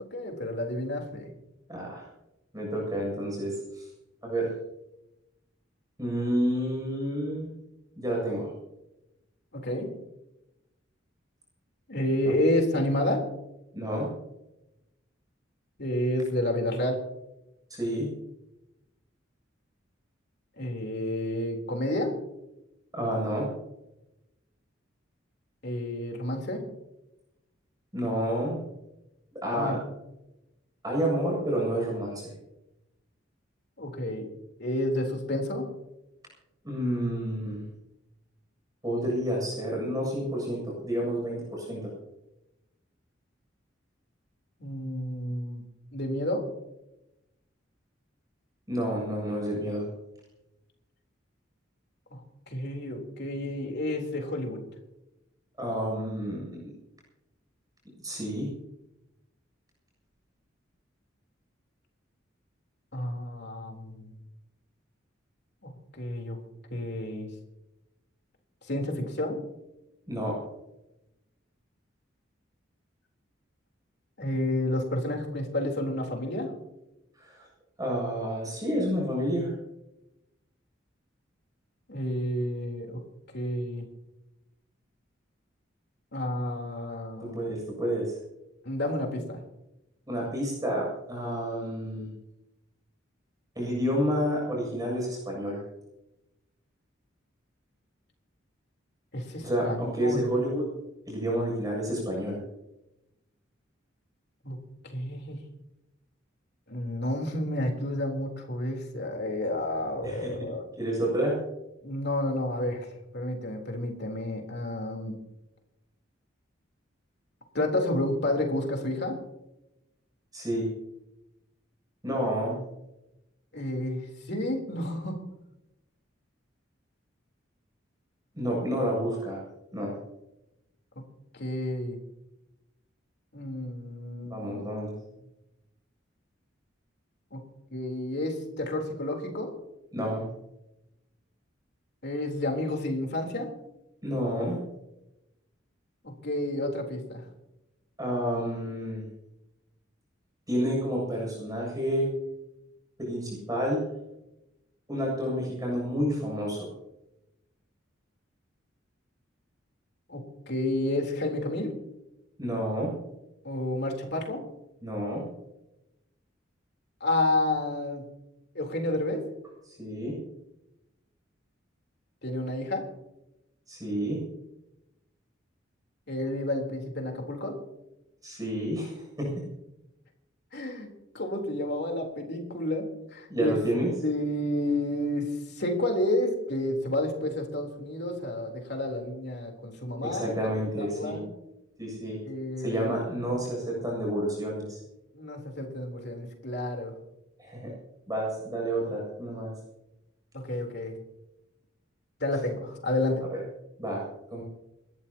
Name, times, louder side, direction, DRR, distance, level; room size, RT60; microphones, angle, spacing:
voice 1, 0.1-1.3 9.5-9.9 11.9-13.3 15.8-17.0 20.6-22.2 25.6-26.6 29.6-29.8 33.8-34.3 34.6-35.7 44.6-45.6 45.9-46.5 52.1-54.6 62.9-64.1 65.6-66.4 66.7-67.3 68.7-69.4 74.2-76.5 81.9-83.0 83.3-83.8 86.1-87.6 88.7-89.4 99.1-100.3 104.4-104.6 104.9-105.4 106.7-110.6 111.8-112.9 113.1-115.1 117.5-119.2 123.5-124.0 124.3-125.2 131.0-131.1 131.3-132.0 133.3-134.9 137.3-137.4 137.7-139.5 142.0-143.5 146.0-147.2 160.1-161.7 163.4-164.4 167.0-168.1 168.6-169.2 172.2-172.9 176.1-177.6 180.5-180.9 181.1-182.8 183.1-183.6 184.0-190.5 190.8-191.3 192.2-192.9 195.1-196.9 200.3-201.0 202.2-203.3, left 1 dB, 60° left, 1 dB, 3.7 m, -30 dB
voice 2, 1.7-2.1 2.5-3.9 4.2-4.5 6.0-7.5 8.0-8.5 12.2-12.3 13.7-14.1 17.7-18.1 22.9-23.5 27.9-28.6 29.3-29.8 30.8-32.3 36.6-37.6 38.8-41.9 48.7-49.8 55.6-56.6 58.0-58.5 70.1-70.4 77.2-77.5 77.8-79.5 87.2-88.2 90.1-92.1 93.5-95.6 99.4-100.6 101.1-102.4 110.0-110.5 110.8-111.4 120.3-120.7 122.0-122.6 128.3-129.4 129.7-129.9 134.3-134.9 139.9-140.2 144.0-144.6 148.0-149.1 150.5-152.1 153.0-153.8 154.9-156.7 162.4-162.9 164.8-165.2 169.7-170.2 173.7-174.2 178.2-179.3 183.3-183.9 190.1-191.2 191.8-192.2 192.6-194.8 197.4-197.7 198.1-199.5 203.3-203.4 203.8-204.0 204.3-204.4, equal, 20° right, -2 dB, 7.6 m, -29 dB
29.5 x 14.0 x 2.9 m, 0.93 s
head